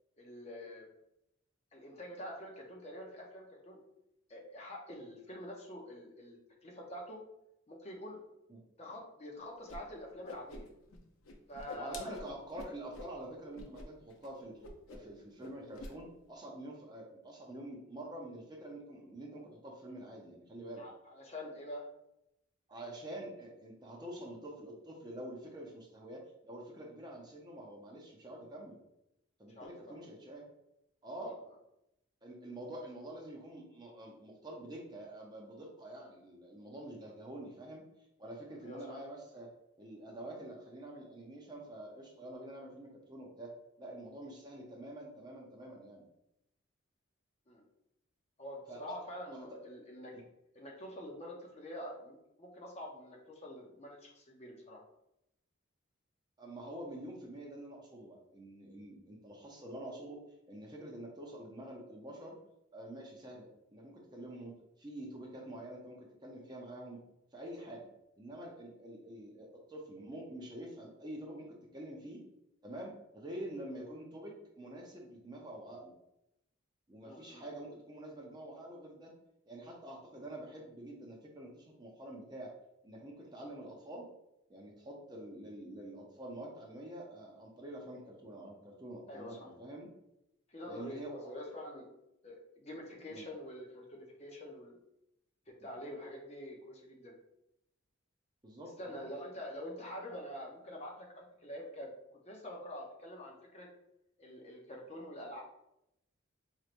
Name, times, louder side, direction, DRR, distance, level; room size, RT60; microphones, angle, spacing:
voice 1, 0.2-0.9 1.7-3.8 4.3-7.2 7.7-8.2 8.8-10.7 11.5-12.2 20.8-21.8 29.5-30.0 31.2-31.4 38.6-39.0 47.5-47.6 48.4-50.1 50.5-54.8 77.0-77.5 89.1-89.5 90.5-91.8 92.2-94.8 95.5-97.1 98.8-101.9 102.2-103.7 104.2-105.4, equal, 30° left, -1 dB, 0.6 m, -46 dB
Whoosh swoosh swish, 9.7-9.8 10.1-11.0 11.2-13.1 13.5-13.9 14.1-14.3 14.6-15.1 15.4-15.9, left 2 dB, 85° left, 0.6 m, -47 dB
voice 2, 11.8-20.9 22.7-28.8 29.4-30.4 31.0-31.4 32.2-37.8 38.2-39.5 39.8-46.0 48.7-49.0 50.1-50.2 56.4-60.2 60.5-62.4 62.7-64.5 64.8-67.0 67.3-67.9 68.2-72.2 72.6-75.9 76.9-79.1 79.5-82.5 82.8-84.1 84.5-89.9 90.7-91.2 93.1-93.2 98.4-99.0, right 1 dB, 20° right, -1 dB, 0.6 m, -47 dB
4.5 x 3.0 x 2.5 m, 0.83 s
head